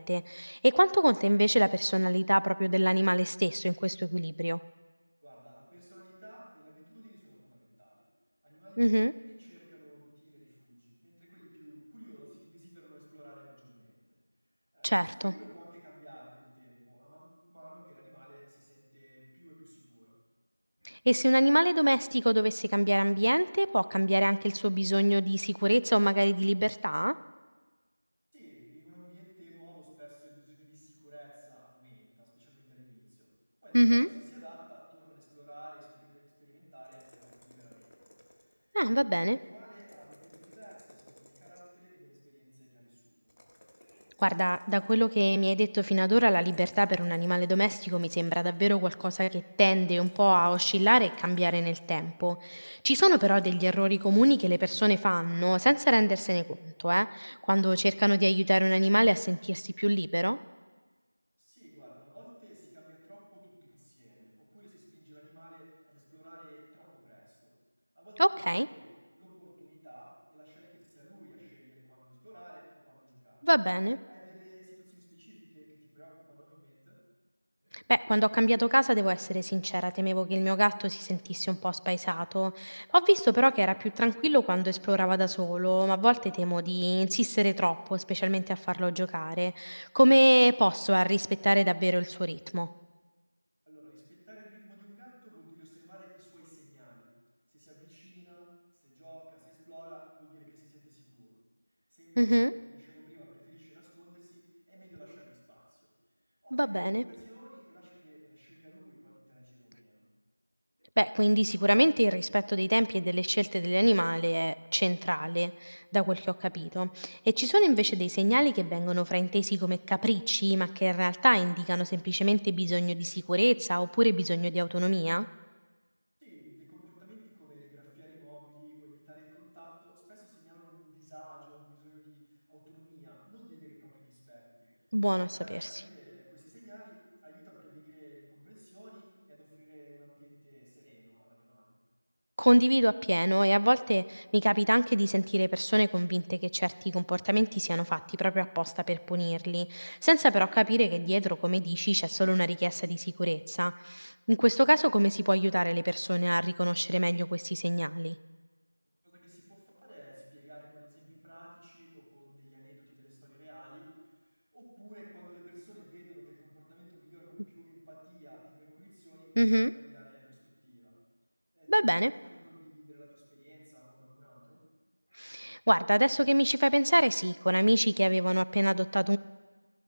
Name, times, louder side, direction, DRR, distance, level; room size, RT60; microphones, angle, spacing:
voice 1, 0.0-4.6 8.8-9.1 14.8-15.3 20.8-27.1 33.7-34.1 38.7-39.4 44.2-60.4 68.2-68.7 73.4-74.0 77.7-92.7 102.2-102.5 106.5-107.0 111.0-125.3 134.9-135.3 142.4-158.2 169.4-169.7 171.7-172.1 175.2-179.2, equal, 70° right, 18 dB, 0.3 m, -26 dB
voice 2, 5.2-8.1 8.4-14.2 14.7-20.2 28.3-33.3 33.6-43.3 61.4-67.5 67.9-73.5 74.1-77.0 93.7-97.1 97.5-98.5 98.7-101.4 101.9-105.9 106.2-110.1 126.2-141.7 159.0-171.0 171.5-174.6, equal, 35° right, -5 dB, 3.7 m, -54 dB
sound 1, 36.9-38.7 39.8-41.8 43.3-45.3 46.3-48.7 49.9-52.1 53.1-55.3, equal, 45° left, 1.6 m, -59 dB
17.0 x 15.5 x 2.3 m, 1.4 s
figure-of-eight pair, 175°, 0 cm